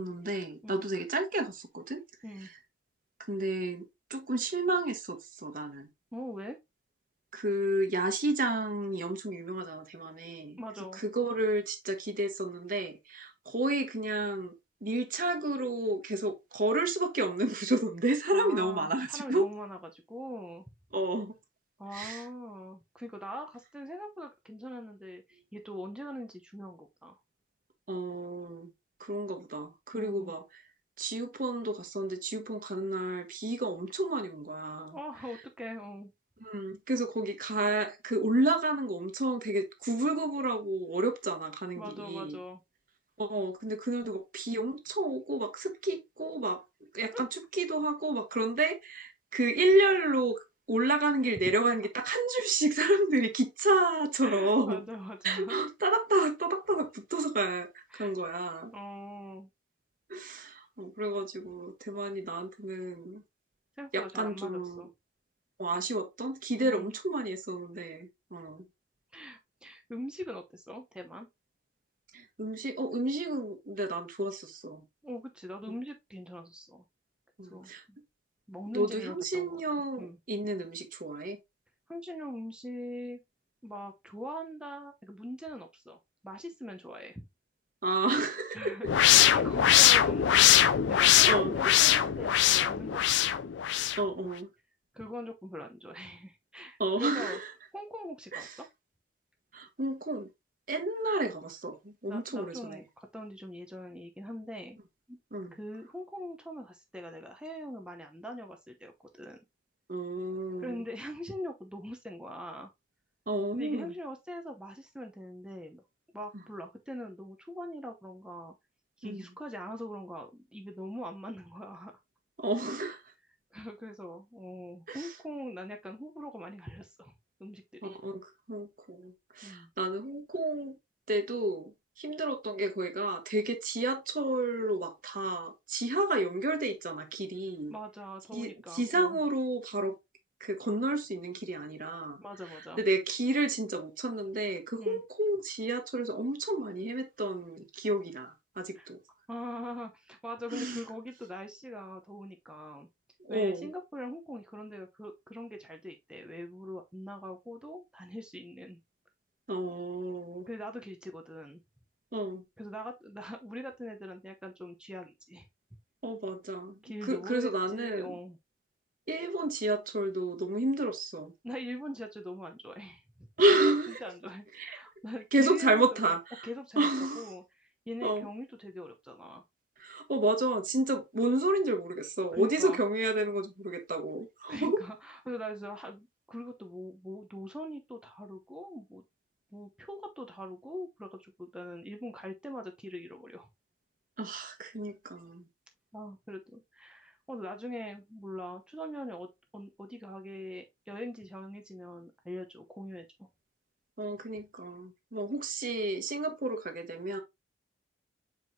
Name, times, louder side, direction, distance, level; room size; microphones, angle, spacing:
voice 1, 0.0-2.0 3.3-3.8 4.1-5.9 7.3-10.6 10.9-14.5 14.8-19.4 20.9-21.4 21.9-22.2 27.9-28.7 29.0-30.4 31.0-35.0 36.4-42.4 43.2-46.6 46.9-50.4 50.7-54.9 55.2-58.7 60.1-63.2 63.9-64.9 65.6-68.6 72.1-74.8 77.4-77.8 78.7-81.4 87.8-88.7 91.2-92.0 94.0-94.5 96.8-97.5 98.3-98.6 99.5-100.3 100.7-102.8 105.3-105.5 109.9-110.8 113.3-113.9 119.0-119.3 122.4-123.0 124.9-125.1 127.8-130.8 131.1-137.7 138.3-139.9 140.4-149.0 150.5-150.8 153.2-153.7 159.5-160.4 162.1-162.4 166.0-168.1 169.1-171.3 173.4-174.0 174.5-174.8 175.3-176.5 176.8-177.3 178.0-178.3 179.8-184.8 194.2-195.4 204.0-207.2, right 2 dB, 45° right, 1.2 m, -31 dB
voice 2, 6.1-6.6 10.6-11.0 18.3-20.6 21.8-27.2 29.9-30.3 34.9-36.1 41.8-42.6 47.1-47.2 54.2-55.5 57.9-58.1 58.7-59.5 63.8-64.9 66.6-66.9 69.1-71.3 75.0-76.8 77.5-78.0 78.5-79.6 80.0-80.2 81.9-83.2 83.6-86.0 86.2-87.3 88.5-93.4 94.9-97.4 97.7-98.7 102.1-104.8 105.1-105.2 105.5-108.9 109.2-109.4 110.6-112.7 113.5-115.8 116.1-118.5 119.0-121.9 123.5-127.1 127.4-128.0 129.4-129.7 137.7-139.2 142.2-142.8 144.8-145.0 148.7-148.9 149.3-152.9 153.3-158.8 160.5-161.6 162.6-165.5 166.8-168.4 171.4-173.3 173.9-176.2 176.4-176.9 177.2-179.4 182.3-182.8 184.5-189.0 189.5-193.5 195.9-203.3, equal, 5° right, 0.8 m, -42 dB
sound 1, 88.9-94.0, left 11 dB, 75° left, 0.4 m, -22 dB
7.6 x 4.7 x 2.7 m
head